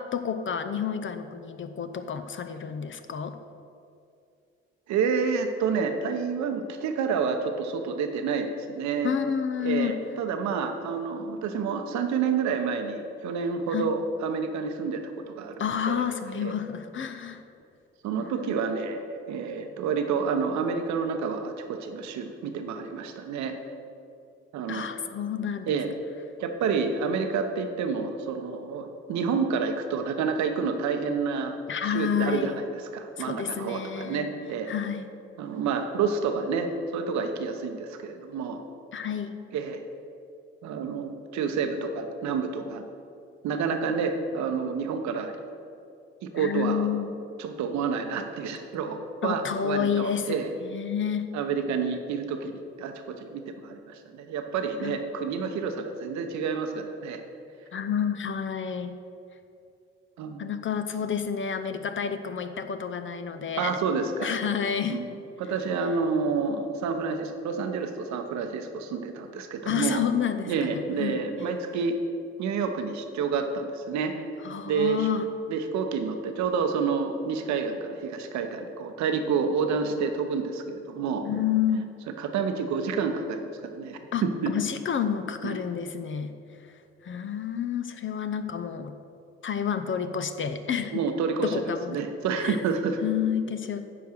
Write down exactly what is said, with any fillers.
どこか日本以外の国旅行とかもされるんですか？えーっとね、台湾来てからはちょっと外出てないですうーね。えーん。ただまあ、あの、私もさんじゅうねんぐらい前によねんほはい。どアメリカに住んでたことがある、ああ、あるそれは んで、その時はね、えーっと、割とあのアメリカの中はあちこちの州見て回りましたね。あああ、の、そうなんですか。えーやっぱりアメリカって言っても、その、日本から行くとなかなか行くの大変な州ってあるじゃないはい。ですか。真ん中そうですの方とかね。ね。えはい。ーあの、まあ、ロスとかね、そういうとこは行きやすいんですけれども、はい。えーあの、中西部とか南部とか、なかなかね、あの、日本から行こうとはちょっと思わないなっていうところは、遠割と、いですえーアね。メリカにいるときにあちこち見て回りましたね。やっぱりね、国の広さが全然違いますからね。あーはい。なかなかそうですね。アメリカ大陸も行ったことがないのああ、そうでで。すか。はい。私、あの、サンフランシスコ、ロサンゼルスとサンフランシスコ住んでたんですけどあ、そうも、なんですか。ええで、毎月ニューヨークに出張があったんですね。で、ひあで、飛行機に乗ってちょうどその西海岸から東海岸にこう大陸を横断して飛ぶんですけれどあ、うも、ん。それ片道ごじかんかかりますからね。あ、ごじかんもかかるんですね。うーん、それはなんかもう台湾通り越して もう通り越しちゃいどこかも。ますね。そううーん、行けちゃう。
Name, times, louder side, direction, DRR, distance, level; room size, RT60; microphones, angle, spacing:
voice 1, 0.0-3.4 9.0-10.0 13.7-13.9 15.6-17.4 18.2-18.5 24.7-25.8 31.7-32.6 33.2-34.3 34.7-35.1 38.9-39.3 46.4-47.1 49.2-51.3 54.8-54.9 57.7-59.0 60.4-63.8 64.2-65.0 69.7-70.5 71.0-71.2 74.4-75.2 81.2-81.9 84.1-86.3 87.0-88.9 89.4-91.0 91.4-92.0 92.4-92.6 93.0-93.8, left 8 dB, 35° left, 9 dB, 0.7 m, -29 dB
voice 2, 4.9-9.1 9.6-16.0 16.4-16.5 18.0-23.6 24.5-25.0 25.7-25.9 26.4-31.6 31.8-34.7 35.4-38.6 39.5-39.8 40.6-42.8 43.4-45.4 46.2-46.9 47.4-50.5 51.3-57.2 60.2-60.5 63.6-64.3 64.9-65.0 65.4-70.0 70.5-72.0 72.4-74.1 74.7-75.1 75.5-81.3 82.2-84.5 85.4-85.6 90.9-91.6 91.9-93.0, right 5 dB, 60° right, 6 dB, 0.9 m, -29 dB
9.8 x 4.7 x 6.5 m, 2.5 s
figure-of-eight pair, 45°, 32 cm